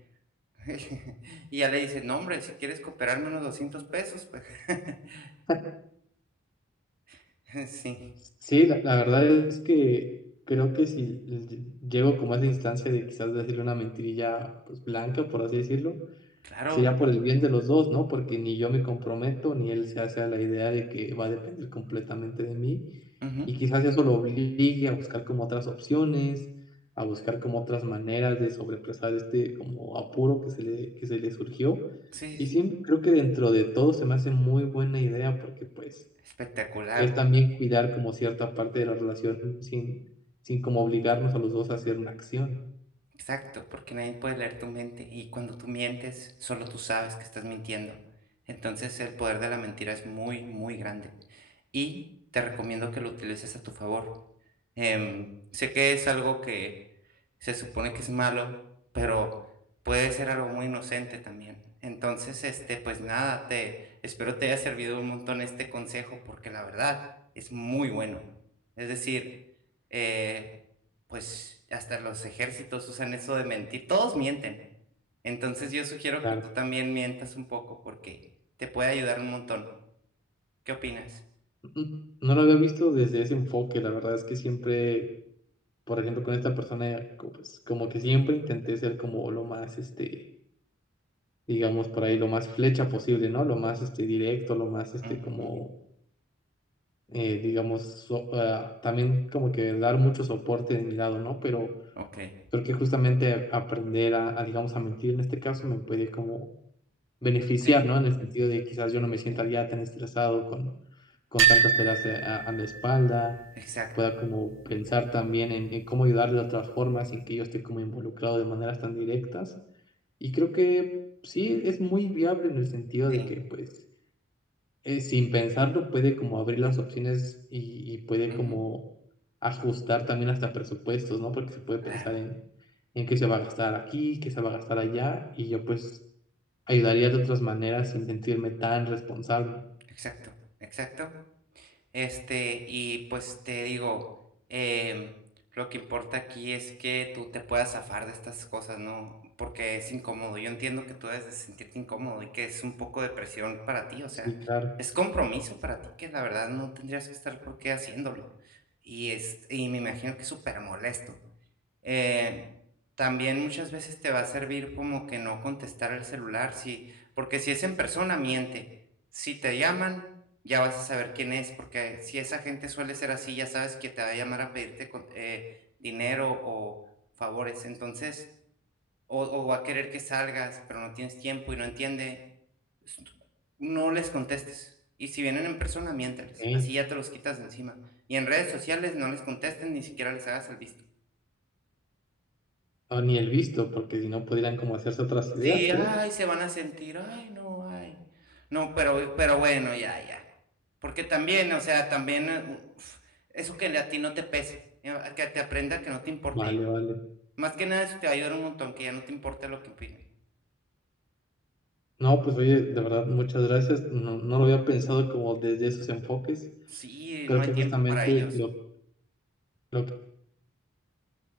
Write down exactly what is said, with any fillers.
Y ya le dice, no, hombre, si quieres cooperarme unos doscientos pesos, pues. Sí. Sí, la, la verdad es que creo que si ll- llego como a esa instancia de quizás decirle una mentirilla, pues blanca, por así decirlo, sería Claro, por el bien de los dos, ¿no? Porque ni yo me comprometo, ni él se hace a la idea de que va a depender completamente de mí. ujú, Y quizás eso lo obligue a buscar como otras opciones, a buscar como otras maneras de sobrepresar este como apuro que se le que se le surgió. sí, Y sí, sí, creo que dentro de todo se me hace muy buena idea porque, pues, es espectacular. también cuidar como cierta parte de la relación sin sin como obligarnos a los dos a hacer una acción. Exacto, porque nadie puede leer tu mente y cuando tú mientes, solo tú sabes que estás mintiendo. Entonces el poder de la mentira es muy, muy grande y te recomiendo que lo utilices a tu favor. Em, sé que es algo que se supone que es malo, pero puede ser algo muy inocente también. Entonces, este, pues nada, te espero te haya servido un montón este consejo porque la verdad es muy bueno. Es decir, eh, pues hasta los ejércitos usan eso de mentir, todos mienten. Entonces yo sugiero que Claro. tú también mientas un poco porque te puede ayudar un montón. ¿Qué opinas? Mm, no lo había visto desde ese enfoque, la verdad es que siempre, por ejemplo, con esta persona, co pues, como que siempre intenté ser como lo más, este, digamos, por ahí, lo más flecha posible, ¿no? Lo más, este, directo, lo más, este, Ujú. como, eh, digamos, so ah, también como que dar mucho soporte de mi lado, ¿no? Pero Okey. creo que justamente aprender a a, digamos, a mentir en este caso me puede como beneficiar, ¿no? Sí, En el sentido de quizás yo no me sienta ya tan estresado con con tantas tareas, eh, a a la espalda, exacto. pueda como pensar también en en cómo ayudarle de otras formas sin que yo esté como involucrado de maneras tan directas. Y creo que sí, es muy viable en el sentido de que, Sí. pues, eh, sin pensarlo puede como abrir las opciones y y puede Ujú. como ajustar también hasta presupuestos, ¿no? Porque se puede pensar Claro. en en qué se va a gastar aquí, qué se va a gastar allá, y yo, pues, ayudaría de otras maneras sin sentirme tan responsable. Exacto, exacto. Este, y pues te digo, em, lo que importa aquí es que tú te puedas zafar de estas cosas, ¿no? Porque es incómodo. Yo entiendo que tú debes de sentirte incómodo y que es un poco de presión para ti, o Sí, sea, claro. es compromiso para ti que la verdad no tendrías que estar por qué haciéndolo. Y es, y me imagino que es súper molesto. Eh, también muchas veces te va a servir como que no contestar el celular, sí, porque si es en persona, miente. Si te llaman, ya vas a saber quién es, porque si esa gente suele ser así, ya sabes que te va a llamar a pedirte con- eh, dinero o favores. Entonces, o, o va a querer que salgas, pero no tienes tiempo y no entiende, pues, no les contestes. Y si vienen en persona, miénteles. Okey. Así ya te los quitas de encima. Y en redes sociales no les contestes, ni siquiera les hagas el visto. O ni el visto, porque si no pudieran como hacerse otras ideas, Sí, ¿crees? ay, se van a sentir, ay, no, ay. No, pero pero bueno, ya, ya. Porque también, o sea, también, eh, uf, eso que a ti no te pese, eh, que te aprenda que no te importe. Vale, vale. Más que nada eso te va a ayudar un montón, que ya no te importe lo que opinen. No, pues oye, de verdad, muchas gracias. No no lo había pensado como desde esos enfoques. Sí, no Creo hay que tiempo para justamente ellos. lo lo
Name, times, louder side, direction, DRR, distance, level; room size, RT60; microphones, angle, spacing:
voice 1, 0.6-4.8 5.1-5.3 7.1-7.2 7.5-8.0 16.4-16.8 23.2-23.5 32.1-32.6 36.4-37.1 43.3-47.9 48.5-51.5 51.7-52.0 52.3-54.1 54.8-56.7 57.4-58.5 58.9-59.3 59.8-61.6 61.8-67.0 67.4-68.2 68.8-69.2 69.9-70.5 71.1-74.6 75.2-76.2 76.5-78.2 78.6-79.7 80.7-81.2 95.0-95.5 102.0-102.3 107.6-107.7 109.3-109.4 113.6-113.9 123.1-123.3 128.3-128.6 131.8-132.1 140.0-140.3 140.7-141.1 141.6-144.1 144.5-145.1 145.5-149.1 149.4-154.3 154.8-158.2 158.9-161.2 161.8-162.4 163.0-168.6 169.1-170.0 170.4-175.4 175.8-176.7 177.2-178.2 179.1-182.2 182.9-183.0 183.6-184.7 185.0-186.3 186.6-187.7 188.1-190.7 195.4-198.0 198.3-200.2 200.8-203.0 203.3-204.6 204.8-206.6 207.4-209.9 216.7-218.3, right 3 dB, 45° right, 6 dB, 2.5 m, -32 dB
voice 2, 8.4-10.0 10.5-16.0 16.8-22.8 23.5-26.4 27.0-31.8 32.4-35.9 37.0-40.0 40.5-42.6 76.2-76.4 81.8-81.9 82.2-85.0 85.9-90.2 91.5-95.7 97.1-101.7 102.5-106.5 107.2-110.7 111.3-113.4 114.0-119.5 120.2-120.9 121.2-123.7 124.8-128.8 129.4-132.3 132.9-135.9 136.7-139.6 154.2-154.7 186.4-186.6 192.9-195.9 206.3-207.0 212.0-216.4 217.3-218.5 219.7-219.9, left 1 dB, 20° left, 6 dB, 2.2 m, -27 dB
sound 1, 111.4-113.3, right 7 dB, 90° right, 7.9 m, -24 dB
27.0 x 13.5 x 7.8 m, 0.68 s
head